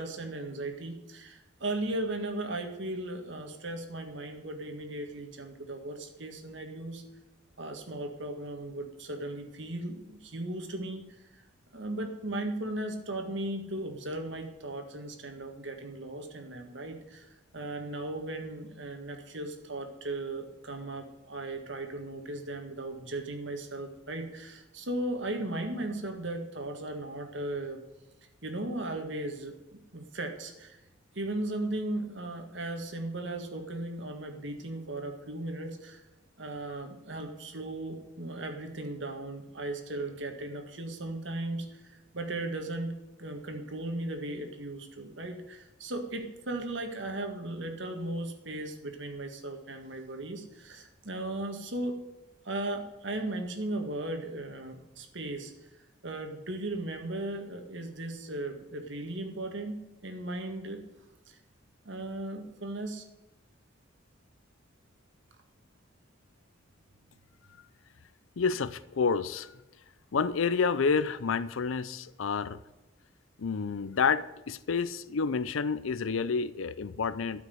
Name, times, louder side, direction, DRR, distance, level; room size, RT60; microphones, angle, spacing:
voice 1, 0.0-7.0 7.6-11.0 11.3-11.4 11.7-27.8 28.4-30.8 31.1-36.0 36.4-42.9 43.2-52.0 52.4-55.5 56.0-60.8 61.3-61.4 61.9-63.1, right 1 dB, 70° right, 5 dB, 1.8 m, -37 dB
voice 2, 68.4-69.5 70.1-72.6 73.4-77.4, left 5 dB, 85° left, 15 dB, 0.5 m, -29 dB
13.0 x 5.9 x 9.2 m, 0.99 s
head